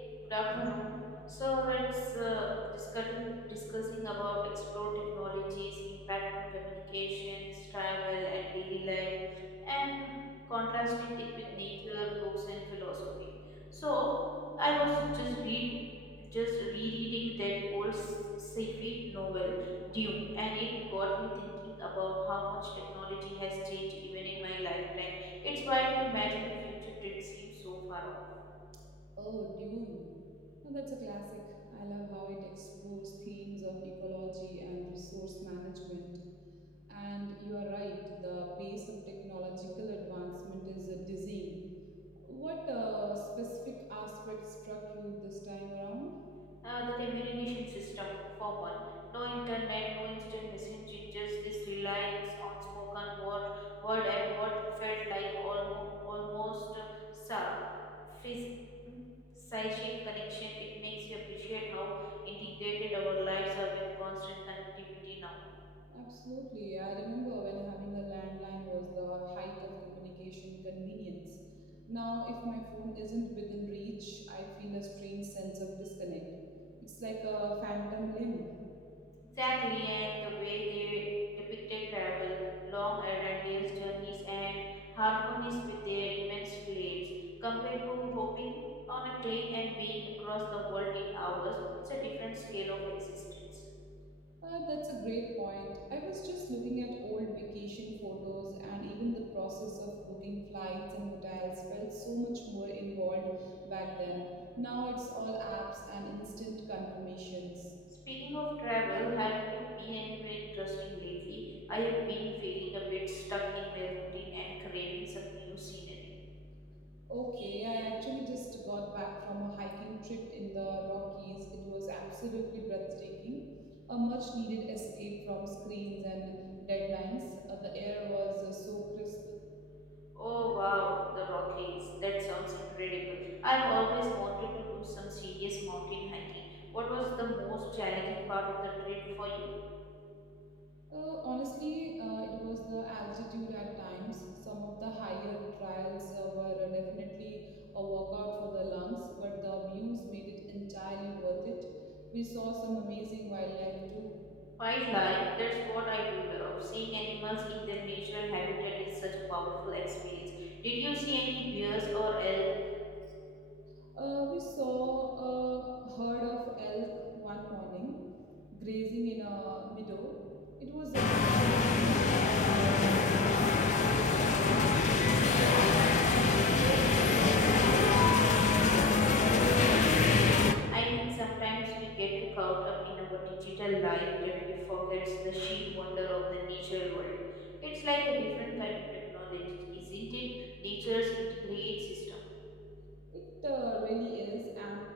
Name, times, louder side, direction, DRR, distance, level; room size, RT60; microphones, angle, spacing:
voice 1, 0.3-0.9 1.4-1.8 2.1-2.5 2.9-3.3 3.7-4.4 4.7-4.9 5.1-5.7 6.1-6.2 6.9-7.4 7.7-9.1 9.7-10.1 10.5-11.1 11.5-12.3 12.7-12.9 13.8-14.1 14.6-15.6 16.3-18.0 18.5-19.5 19.9-21.5 21.8-22.4 22.9-25.1 25.4-26.7 27.0-27.1 27.6-28.2 46.6-47.6 48.0-48.1 48.4-48.7 49.1-52.1 52.4-53.4 53.8-54.5 54.8-55.8 56.1-56.8 57.3-57.5 58.2-58.3 58.9-59.0 59.5-60.5 60.8-61.9 62.3-63.7 64.0-64.1 65.1-65.3 79.4-81.0 81.7-82.3 82.7-84.5 85.0-86.9 87.4-88.6 88.9-91.5 92.2-92.9 108.1-111.4 111.7-115.0 115.5-115.6 130.2-131.7 132.0-132.4 132.8-132.9 133.4-134.3 134.7-136.2 136.7-138.4 138.8-139.4 154.6-158.9 159.3-160.2 160.6-162.5 179.6-180.2 180.7-182.1 182.4-183.1 183.4-186.2 186.5-187.1 187.6-188.7 189.1-189.4 189.9-190.2 190.6-191.0 191.4-191.7, equal, 20° left, -4 dB, 1.7 m, -35 dB
voice 2, 11.4-11.8 29.2-30.1 30.6-31.4 31.7-36.1 36.9-41.5 42.2-46.1 65.9-71.4 71.9-76.2 76.9-78.5 94.4-104.3 104.6-107.7 117.1-123.4 123.9-126.3 126.6-129.2 140.9-147.4 147.7-151.6 152.1-154.2 163.9-168.0 168.5-170.1 170.6-174.7 175.1-178.2 193.1-194.8, right 1 dB, 55° right, -2 dB, 0.7 m, -39 dB
sound 1, 170.9-180.5, left 4 dB, 45° left, 0.4 m, -26 dB
12.5 x 4.3 x 4.7 m, 2.7 s
head